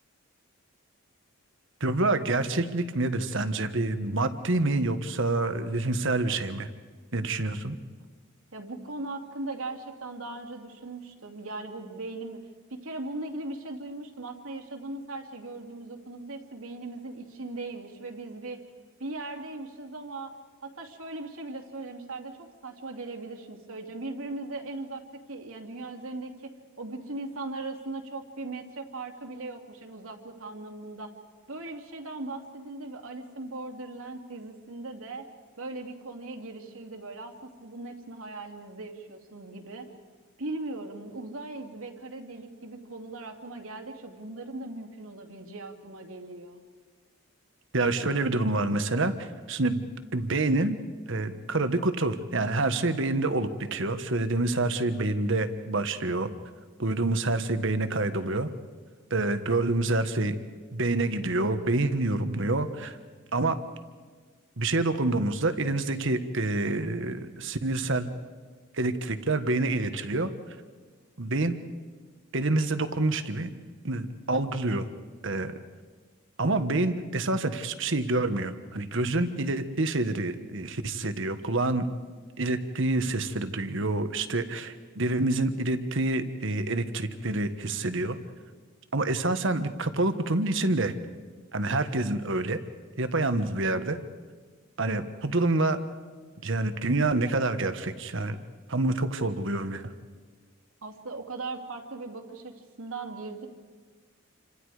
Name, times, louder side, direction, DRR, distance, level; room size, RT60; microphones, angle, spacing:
voice 1, 1.8-6.7 7.1-7.8 47.7-49.8 50.1-50.8 51.1-56.3 56.8-58.5 59.1-60.3 60.7-63.0 63.3-63.6 64.6-68.1 68.7-70.3 71.2-71.5 72.3-73.5 73.8-74.9 75.2-75.5 76.4-81.9 82.4-88.2 88.9-90.9 91.5-92.6 93.0-94.0 94.8-95.8 96.4-98.4 98.7-99.9, right 2 dB, 60° right, 9 dB, 1.4 m, -27 dB
voice 2, 8.5-12.4 12.7-18.6 19.0-20.3 20.6-31.1 31.5-35.3 35.6-39.9 40.4-46.6 100.8-103.5, right 2 dB, 75° right, 3 dB, 2.7 m, -39 dB
29.0 x 26.0 x 5.0 m, 1.5 s
head